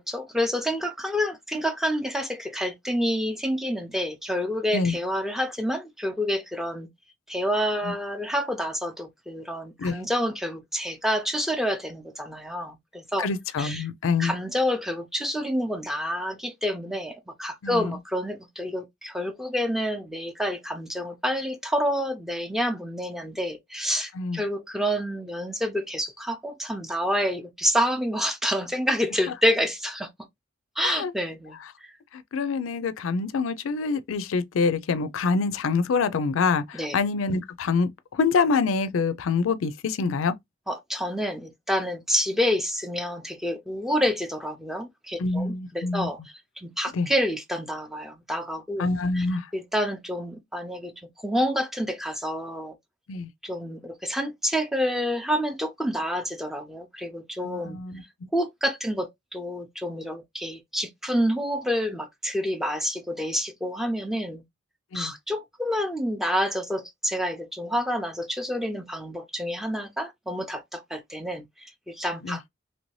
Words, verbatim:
그쵸. 그래서 생각 항상 생각하는 게 사실 그 갈등이 생기는데 결국에 네. 대화를 하지만 결국에 그런 음. 대화를 하고 나서도 그런 네. 감정은 결국 제가 추스려야 되는 거잖아요. 그래서 그렇죠. 예. 감정을 결국 추스리는 건 나기 때문에 막 가끔은 막 음. 그런 생각도 '이거 결국에는 내가 이 감정을 빨리 털어내냐 못 내냐.'인데 음. 결국 그런 연습을 계속하고 '참 나와의 이것도 싸움인 것 같다.'는 생각이 들 때가 있어요. 네네. 그러면은 그 감정을 추스리실 때 이렇게 뭐 가는 장소라든가 네. 아니면은 그 방 혼자만의 그 방법이 있으신가요? 어 저는 일단은 집에 있으면 되게 우울해지더라고요 이렇게 좀. 음 음. 그래서 좀 네. 밖에를 일단 나가요. 나가고 아. 일단은 좀 만약에 좀 공원 같은 데 가서 네. 좀 이렇게 산책을 하면 쪼끔 나아지더라고요. 그리고 좀 아. 호흡 같은 것도 좀 이렇게 깊은 호흡을 막 들이마시고 내쉬고 하면은 네. 쪼끔은 나아져서 제가 이제 좀 화가 나서 추스리는 방법 중에 하나가 너무 답답할 때는 일단 네.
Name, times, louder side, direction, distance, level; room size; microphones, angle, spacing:
voice 1, 0.0-6.9 7.3-13.3 13.6-13.9 14.2-30.1 30.8-31.6 31.8-31.9 36.7-37.0 40.7-48.9 49.1-49.3 49.5-52.8 53.4-57.8 58.3-64.4 64.9-72.5, equal, ahead, 0.4 m, -28 dB
voice 2, 13.2-14.3 17.6-17.9 24.2-24.4 30.8-31.1 32.1-40.3 45.2-46.1 46.9-47.1 48.8-49.5 53.1-53.3 57.4-58.0 64.9-65.1 72.2-72.4, left 4 dB, 85° left, 0.4 m, -26 dB
3.1 x 2.6 x 3.0 m
head